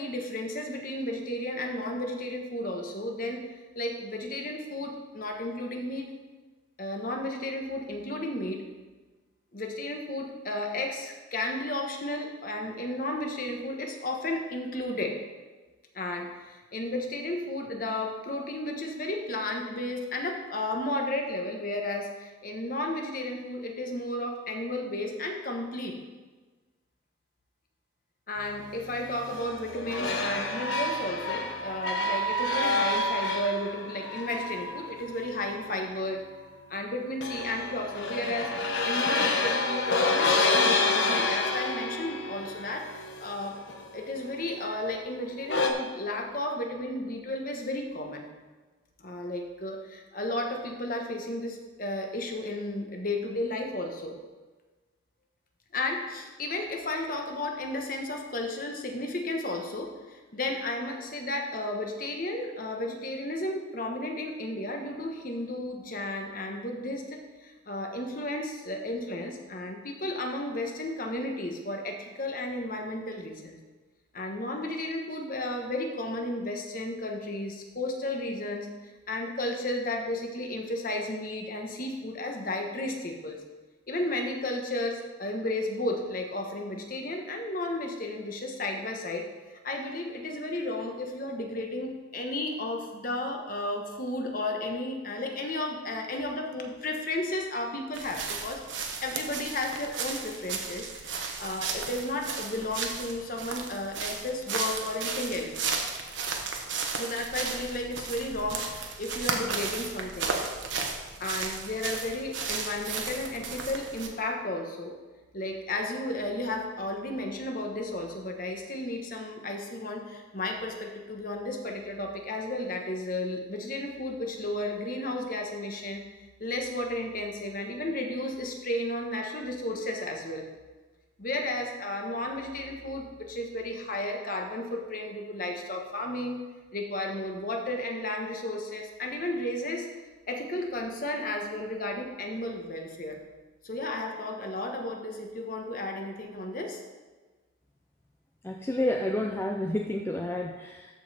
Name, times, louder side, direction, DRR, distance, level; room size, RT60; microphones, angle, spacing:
voice 1, 0.0-3.4 3.7-6.1 6.8-8.6 9.5-15.2 15.9-26.0 28.3-36.2 36.7-38.5 38.8-43.6 43.9-48.3 49.0-54.2 55.7-73.6 74.1-78.7 79.1-83.4 83.9-98.6 99.0-105.6 107.0-110.4 111.2-114.9 115.3-126.0 126.4-130.5 131.2-136.4 136.7-139.9 140.3-143.2 143.6-146.8, left 1 dB, 45° left, 3 dB, 1.2 m, -33 dB
sound 1, 29.0-35.7 37.2-44.8 45.5-45.7, left 2 dB, 65° left, 1.0 m, -28 dB
sound 2, 97.9-114.1, right 4 dB, 70° right, 1.1 m, -34 dB
voice 2, 148.4-150.9, left 1 dB, 10° left, 2 dB, 0.4 m, -30 dB
13.0 x 5.2 x 4.2 m, 1.3 s
head